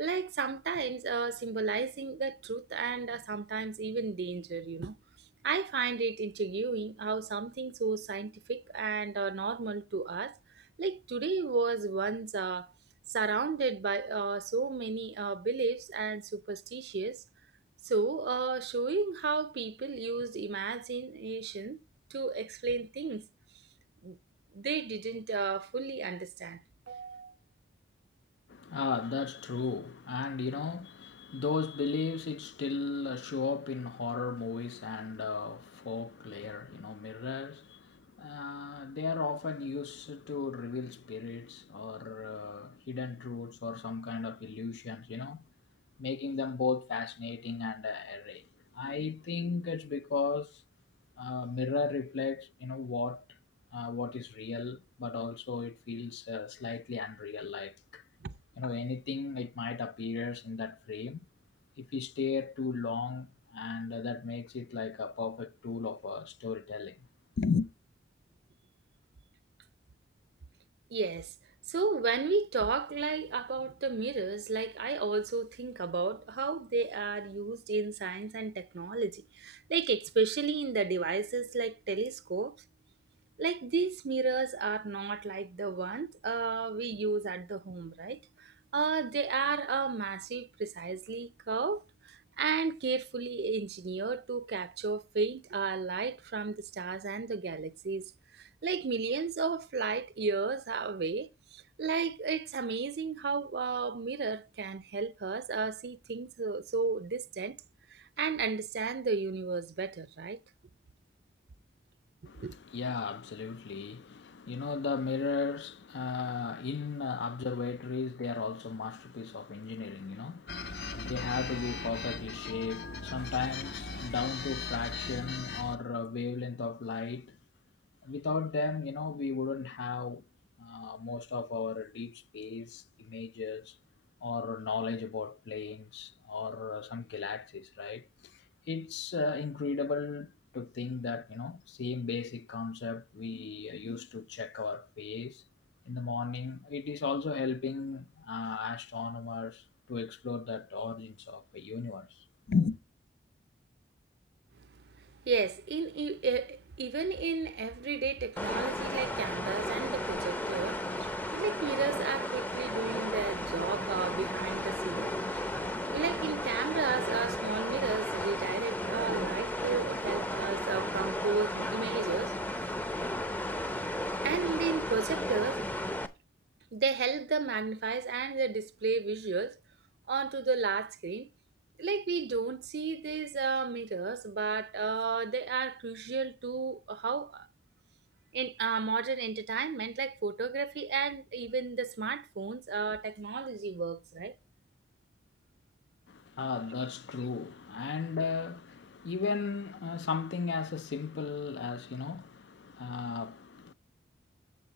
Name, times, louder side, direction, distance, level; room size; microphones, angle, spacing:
voice 1, 0.0-5.0 5.4-10.4 10.8-12.7 13.1-17.2 17.8-21.8 22.1-23.3 24.0-24.2 24.5-26.6 26.9-27.3 58.2-58.3 70.9-71.3 71.7-82.6 83.4-107.6 107.9-110.4 112.4-112.6 155.2-165.5 165.9-172.3 174.2-175.6 176.7-179.6 180.1-181.3 181.8-187.5 188.3-194.3, right 4 dB, 65° right, 0.5 m, -33 dB
voice 2, 28.5-45.4 46.0-48.5 48.7-50.6 51.2-53.2 53.7-58.0 58.6-61.2 61.8-67.1 67.4-67.7 112.2-127.4 128.0-130.2 130.6-133.8 134.2-145.4 145.9-152.8 196.1-203.7, left 5 dB, 80° left, 0.4 m, -35 dB
sound 1, 120.5-125.8, left 4 dB, 65° left, 0.8 m, -39 dB
sound 2, 158.4-176.1, left 1 dB, 10° left, 0.5 m, -34 dB
7.4 x 7.2 x 3.9 m
head